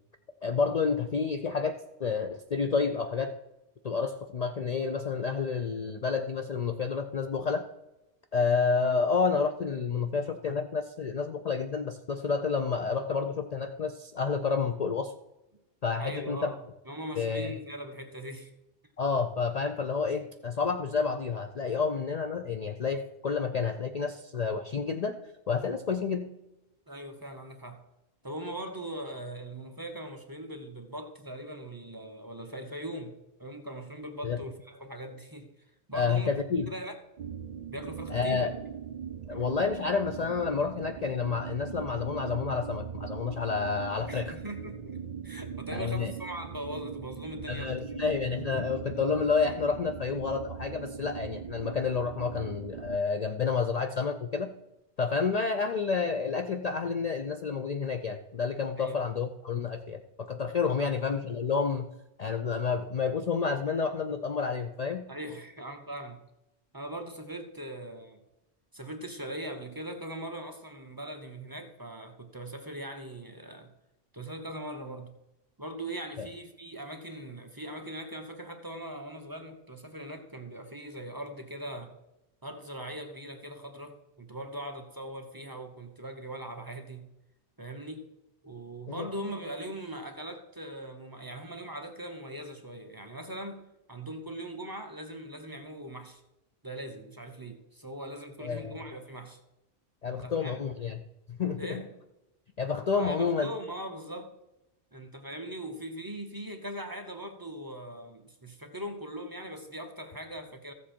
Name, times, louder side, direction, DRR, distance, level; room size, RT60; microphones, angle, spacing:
voice 1, 0.4-3.3 3.8-7.6 8.3-15.1 15.8-16.5 17.2-17.5 19.0-25.2 25.5-26.3 34.2-34.4 35.9-36.7 38.1-38.5 39.3-44.4 45.7-46.1 47.5-54.5 55.0-61.9 62.2-65.1 76.2-76.3 88.9-89.1 98.4-98.7 100.0-101.0 101.3-101.8 102.6-103.5, left 5 dB, 45° left, 7 dB, 0.5 m, -29 dB
voice 2, 16.0-18.5 26.9-27.8 28.2-35.5 35.9-36.3 36.7-37.0 37.7-38.5 39.3-39.4 44.1-48.0 58.8-59.0 60.8-60.9 65.1-66.2 66.7-68.2 68.7-73.7 74.1-75.1 75.6-81.9 82.4-87.1 87.6-88.1 88.4-96.2 96.6-99.4 100.0-100.6 101.6-101.9 103.0-104.3 104.9-110.7, right 1 dB, 20° right, 4 dB, 0.9 m, -40 dB
sound 1, 37.2-53.0, right 7 dB, 55° right, 0.4 m, -40 dB
14.5 x 7.3 x 4.4 m, 0.94 s
omnidirectional pair, 1.1 m